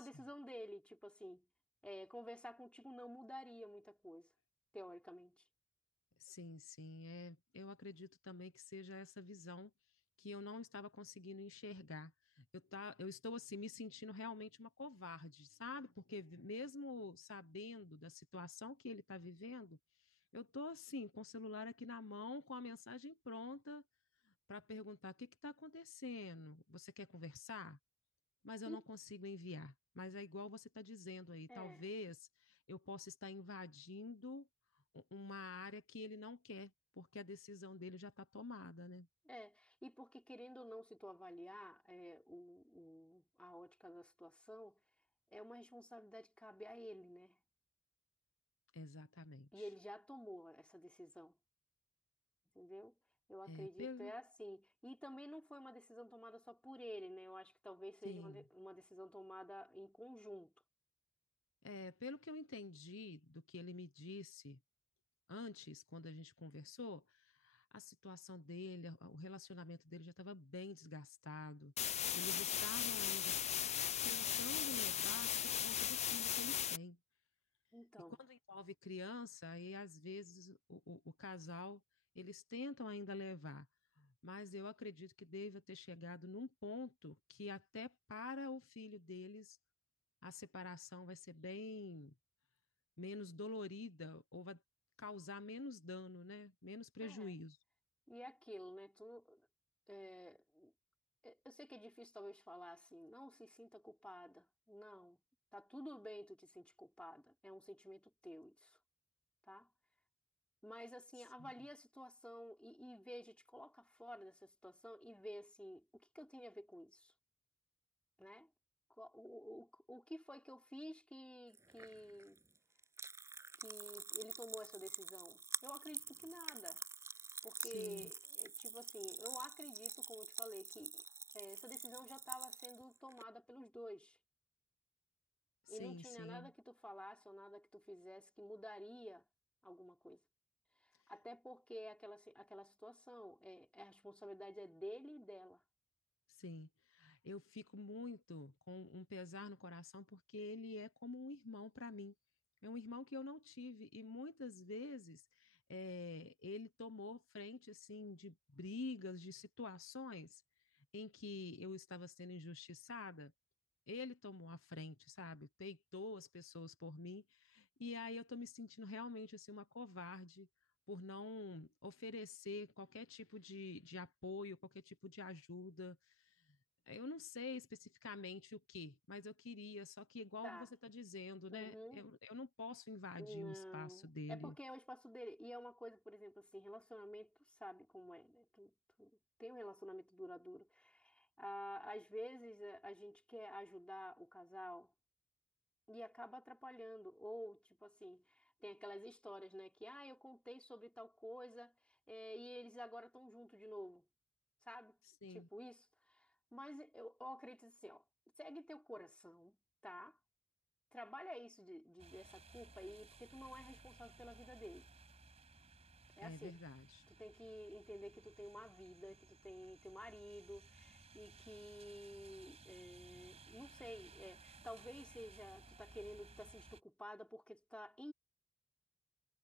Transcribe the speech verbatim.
a decisão dele, tipo assim, é, conversar contigo não mudaria muita coisa, teoricamente. Sim, sim, é, eu acredito também que seja essa visão que eu não estava conseguindo enxergar. Eu, tá, eu estou assim me sentindo realmente uma covarde, sabe? Porque mesmo sabendo da situação que ele está vivendo, eu estou assim, com o celular aqui na mão, com a mensagem pronta para perguntar: o que está acontecendo? Você quer conversar? Mas eu não consigo enviar. Mas é igual você está dizendo aí, é. talvez eu possa estar invadindo uma área que ele não quer, porque a decisão dele já está tomada, né? É, e porque querendo ou não, se tu avaliar é, o, o, a ótica da situação, é uma responsabilidade que cabe a ele, né? Exatamente. E ele já tomou essa decisão, entendeu? Eu acredito é, pelo... é assim. E também não foi uma decisão tomada só por ele, né? Eu acho que talvez seja uma, de, uma decisão tomada em conjunto. É, pelo que eu entendi do que ele me disse antes, quando a gente conversou, a situação dele, o relacionamento dele já estava bem desgastado. Eles estavam ainda tentando levar por conta do filho que ele tem. Então. E quando envolve criança, aí às vezes o, o, o casal, eles tentam ainda levar. Mas eu acredito que deva ter chegado num ponto que até para o filho deles a separação vai ser bem menos dolorida ou vai causar menos dano, né? Menos prejuízo. É. E aquilo, né? Tu, é, eu sei que é difícil talvez falar assim, não se sinta culpada. Não, tá tudo bem tu te sentir culpada. É um sentimento teu isso, tá? Mas assim, Sim. avalia a situação e, e veja, te coloca fora dessa situação e vê assim, o que que eu tenho a ver com isso? Né? O, o, o que foi que eu fiz que... que que ele tomou essa decisão? Eu acredito que nada, porque, Sim. tipo assim, eu acredito, como eu te falei, que é, essa decisão já estava sendo tomada pelos dois. E sim, não tinha sim. nada que tu falasse ou nada que tu fizesse que mudaria alguma coisa. Até porque aquela, aquela situação, é, a responsabilidade é dele e dela. Sim, eu fico muito com um pesar no coração, porque ele é como um irmão para mim. É um irmão que eu não tive e muitas vezes é, ele tomou frente assim, de brigas, de situações em que eu estava sendo injustiçada. Ele tomou a frente, sabe? Peitou as pessoas por mim e aí eu estou me sentindo realmente assim, uma covarde por não oferecer qualquer tipo de, de apoio, qualquer tipo de ajuda. Eu não sei especificamente o que, mas eu queria, só que igual tá. você está dizendo, né? Uhum. Eu, eu não posso invadir não. o espaço dele. É porque é o espaço dele. E é uma coisa, por exemplo, assim, relacionamento, tu sabe como é, né? Tu, tu tem um relacionamento duradouro. Ah, às vezes a gente quer ajudar o casal e acaba atrapalhando. Ou, tipo assim, tem aquelas histórias, né? Que, ah, eu contei sobre tal coisa é, e eles agora estão juntos de novo. Sabe? Sim. Tipo isso. Mas eu, eu acredito assim, ó, segue teu coração, tá? Trabalha isso de, de, dessa culpa aí, porque tu não é responsável pela vida dele. É, é assim, verdade. Tu tem que entender que tu tem uma vida, que tu tem teu marido e que, é, não sei, é, talvez seja, tu tá querendo, tu tá se sentindo culpada porque tu tá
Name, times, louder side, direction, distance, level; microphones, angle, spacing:
voice 1, 0.0-1.5 1.8-4.3 4.7-5.4 28.7-28.8 31.5-31.9 39.2-44.8 45.3-47.4 49.5-51.4 52.5-52.9 53.3-60.5 77.7-78.2 97.0-97.4 98.1-99.4 99.9-100.7 101.2-105.2 105.5-108.8 109.5-109.7 110.6-117.1 118.2-118.5 119.0-122.4 123.6-126.8 127.4-131.0 131.3-134.2 135.7-139.3 139.6-140.2 141.1-145.6 180.4-180.7 181.5-182.0 183.2-194.9 195.9-201.7 202.1-204.0 204.7-205.0 205.3-208.0 208.4-209.6 209.8-210.2 210.9-214.9 216.2-216.6 217.1-228.1, equal, 5° left, 4.3 m, -52 dB
voice 2, 6.2-9.7 10.2-19.8 20.3-23.8 24.5-27.8 28.4-34.5 34.9-39.1 48.7-49.5 53.5-54.1 58.0-58.4 61.6-64.6 65.3-73.3 74.0-77.0 78.2-81.8 82.1-83.7 84.0-89.6 90.2-92.1 93.0-94.6 95.0-97.6 111.4-111.5 127.6-128.1 135.7-136.5 146.4-152.1 152.6-160.4 160.9-163.3 163.9-170.5 170.9-176.3 176.9-184.5 205.2-205.5 216.2-217.0, left 3 dB, 65° left, 1.1 m, -49 dB
sound 1, 71.8-76.8, left 10 dB, 30° left, 0.6 m, -37 dB
sound 2, 121.5-133.2, right 4 dB, 15° right, 7.8 m, -48 dB
sound 3, 212.0-226.8, right 3 dB, 30° right, 5.8 m, -61 dB
head